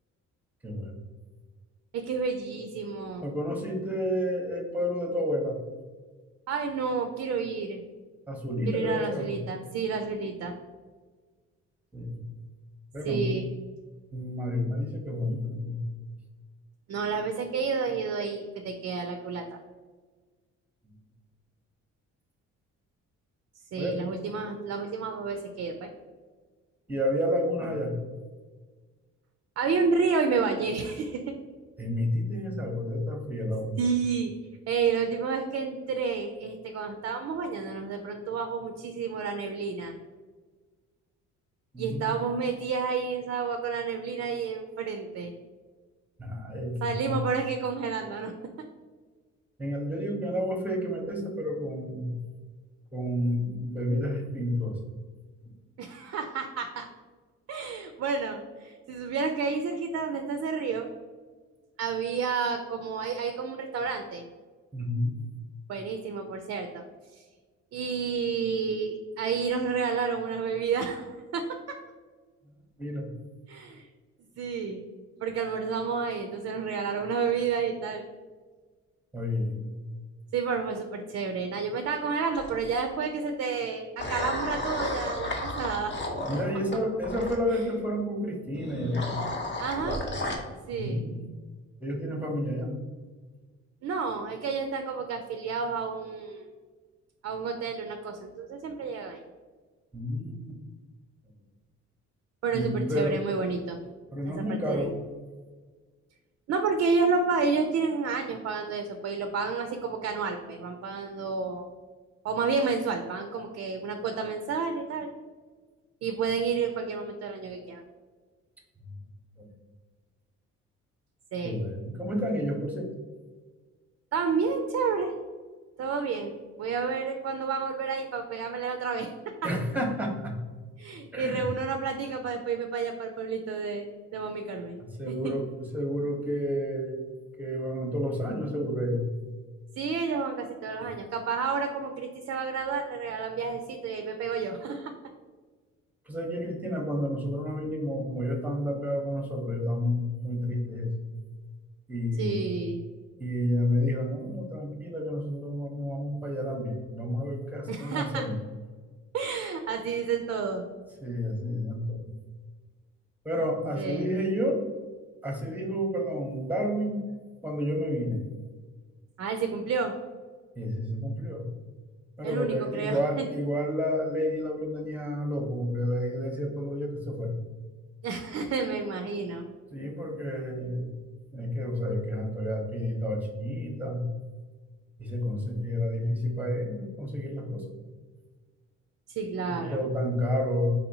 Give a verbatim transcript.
Qué bueno. Es que es ¿No bellísimo. conociste el pueblo de tu abuela? Ay, no, quiero ir. Azulita, Quiero ir creo a que la se llama. Zulita. Sí, la Zulita. Sí. Bueno, Sí. Margarita dice que es bonito también. No, las veces que he ido, he ido ahí que te queda la culata. Sí, las Bueno, últimas, las últimas dos veces que he ido, pues. y había lagunas allá. Había un río y me bañé. Te metiste en esa agua, está fría el agua. Sí. Eh, la última vez que entré, este, cuando estábamos bañándonos, de pronto bajó muchísimo la neblina. Y Mm. estábamos metidas ahí en esa agua con la neblina ahí enfrente. Ah, eh, Salimos, pero es que congelándonos. en el- yo digo que en el agua fría hay que meterse, pero con, con bebidas espirituosas. Bueno, si supieras que ahí cerquita donde está ese río, había como, hay, hay como un restaurante, Ujú. buenísimo por cierto, y ahí nos regalaron una bebida, Mira, sí, porque almorzamos ahí, entonces nos regalaron una bebida y tal. está bien. Sí, pero fue súper chévere, nada, yo me estaba congelando, pero ya después que se te acalambra todo, ya, ya no pasa nada. Mira, y esa, esa fue la vez que fueron con Cristina y eso. Ajá, sí. Mm. Ellos tienen familia allá. No, es que ellos están como que afiliados a un, a un hotel, una cosa, entonces siempre llegan ahí. Mm. Pero es súper chévere, Pero, muy bonito, pero no es esa muy parte de ahí. caro. No, porque ellos lo pagan, ellos tienen años pagando eso, pues, y lo pagan así como que anual, pues, van pagando, o más bien mensual, pagan como que una cuota mensual y tal, y pueden ir en cualquier momento del año que quieran. Qué Sí. bueno. ¿Cómo están ellos, por cierto? También chévere, todo bien. Voy a ver cuándo va a volver ahí para pegármela otra vez. Y reúno una platica para después irme para allá, para el pueblito de, de Mami Carmen. Seguro, seguro que, que van todos los años, seguro ellos. Sí, ellos van casi todos los años. Capaz ahora como Cristi se va a graduar, le regalan viajecito y ahí me pego yo. Pues aquí, Cristina, cuando nosotros nos vinimos, como ellos estaban tan pegados con nosotros, ellos estaban muy tristes y eso. Y, Sí. y ella me dijo, no, no, tranquila, que nosotros nos, nos vamos para allá también. Vamos a ver qué hace- cómo hacemos. Así dicen todos. Sí, así dicen todos. Pero así Sí. dije yo, así dijo, perdón, Darwin, cuando yo me vine. Ah, él se cumplió. Y ese se cumplió. Bueno, El único, porque creo. igual, igual la Lady la tenía loco, porque le le decía todos los días que se fuera. Me imagino. Sí, porque es que, o sea, que todavía Pidi estaba chiquita y se conseguía, era difícil para él conseguir las cosas. Sí, Y claro. todo tan caro.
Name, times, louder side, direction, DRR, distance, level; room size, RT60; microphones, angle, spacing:
voice 1, 0.6-1.0 3.2-5.6 8.3-9.4 11.9-12.2 12.9-13.3 14.1-15.8 20.8-20.9 23.8-24.1 26.9-27.9 31.8-33.8 41.7-42.2 46.2-47.2 49.6-52.2 52.9-54.8 64.7-65.1 72.4-73.1 79.1-79.7 86.3-89.1 90.7-91.3 91.8-92.8 99.9-100.6 102.5-103.2 104.1-105.0 118.8-119.0 119.4-119.5 121.4-122.9 129.4-130.3 131.1-131.5 134.8-137.0 137.4-139.1 140.8-140.9 146.1-150.9 151.9-152.5 153.2-158.4 161.0-162.0 163.2-164.6 165.2-167.0 167.4-168.2 170.6-171.5 172.2-177.4 179.7-180.9 181.3-184.1 185.0-187.6 189.5-190.7, equal, 5° right, 1 dB, 0.8 m, -30 dB
voice 2, 1.9-3.2 6.5-7.8 8.7-10.5 13.0-13.5 16.9-19.6 23.7-25.9 29.6-31.3 33.8-34.3 34.7-39.9 41.8-45.3 46.8-48.3 55.8-56.9 57.5-60.9 61.8-64.2 65.7-66.8 67.1-67.2 67.7-71.8 73.5-73.9 74.4-74.8 75.2-78.0 80.3-85.9 87.5-87.6 89.6-90.0 90.7-91.0 93.8-96.5 97.2-99.2 102.4-103.8 104.2-104.9 106.5-111.7 112.2-115.1 116.0-117.8 121.3-121.6 124.1-125.1 125.8-126.3 126.6-129.1 130.8-133.8 134.1-134.8 135.1-135.3 139.8-144.9 152.2-152.8 157.7-158.3 159.1-160.6 163.8-164.1 169.2-169.9 172.2-173.3 178.0-179.4 189.1-189.8, right 5 dB, 55° right, 6 dB, 0.4 m, -30 dB
sound 1, 82.3-82.8 84.0-87.4 88.6-90.4, left 1 dB, 35° left, 0.8 m, -33 dB
4.0 x 2.8 x 2.7 m, 1.4 s
cardioid pair, 90°, 30 cm